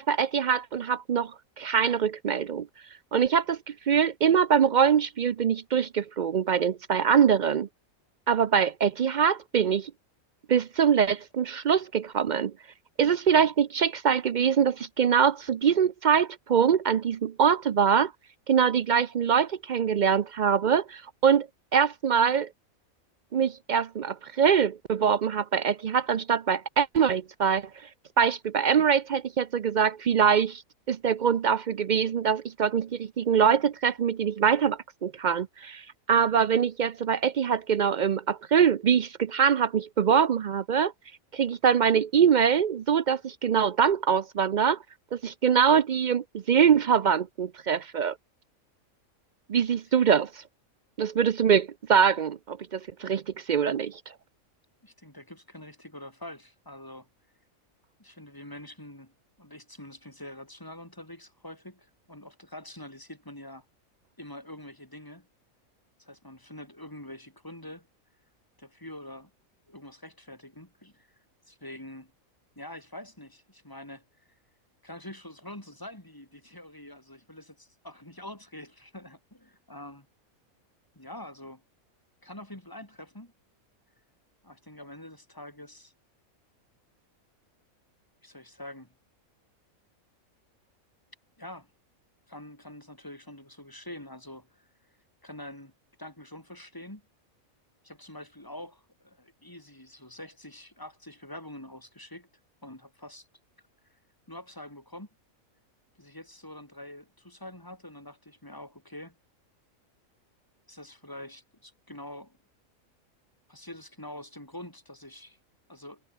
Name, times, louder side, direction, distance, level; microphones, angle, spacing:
voice 1, 0.0-2.7 3.1-7.7 8.3-9.9 10.5-12.5 13.0-18.1 18.5-21.5 21.7-22.5 23.3-27.7 28.2-30.6 30.9-40.9 41.3-44.8 45.1-48.2 49.5-50.4 51.0-54.0, right 7 dB, 65° right, 0.4 m, -24 dB
voice 2, 54.8-57.1 58.0-63.6 64.2-65.3 66.0-67.9 68.6-69.3 69.7-71.1 71.5-72.1 72.6-74.0 74.8-80.1 81.0-81.6 82.2-83.3 84.4-85.9 88.2-88.9 91.4-91.7 92.3-94.7 95.2-95.7 96.0-97.0 97.8-102.3 102.6-103.3 104.3-105.1 106.0-109.2 110.7-112.4 113.5-115.4 115.7-116.0, left 1 dB, 15° left, 4.7 m, -45 dB
omnidirectional pair, 1.5 m